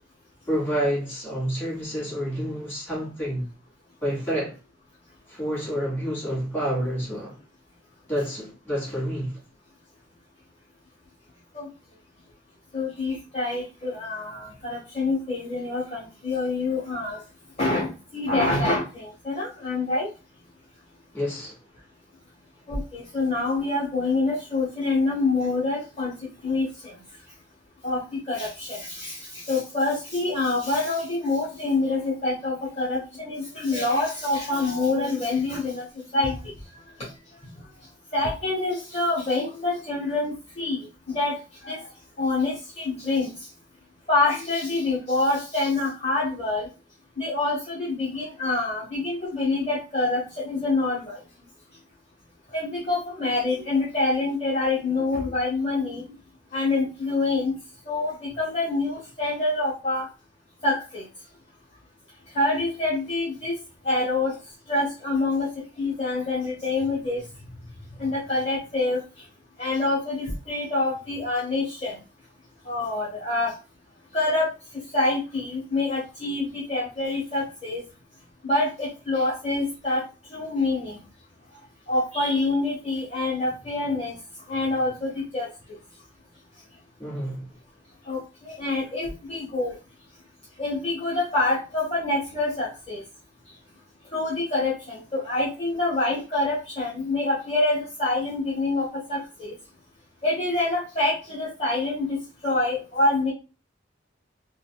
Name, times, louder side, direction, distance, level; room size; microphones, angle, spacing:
voice 1, 0.5-3.5 4.0-4.6 5.3-7.4 8.1-9.4 21.1-21.6 87.0-87.5, equal, 10° left, 1.8 m, -28 dB
voice 2, 12.7-17.2 17.6-20.1 22.7-26.1 26.4-26.9 27.8-35.9 36.1-36.4 37.0-37.1 38.1-40.8 41.1-41.4 41.6-41.8 42.2-43.3 44.1-46.7 47.2-51.2 52.5-56.1 56.5-57.5 57.9-60.1 60.6-61.0 62.3-63.5 63.8-64.3 64.7-65.5 65.8-67.2 68.0-69.0 69.6-72.0 72.6-73.5 74.1-74.5 74.9-77.8 78.4-80.0 80.3-81.0 81.9-84.1 84.5-85.5 88.1-89.8 90.6-93.0 94.1-99.6 100.2-102.2 102.4-103.3, left 2 dB, 35° left, 1.1 m, -26 dB
3.8 x 2.3 x 2.2 m
head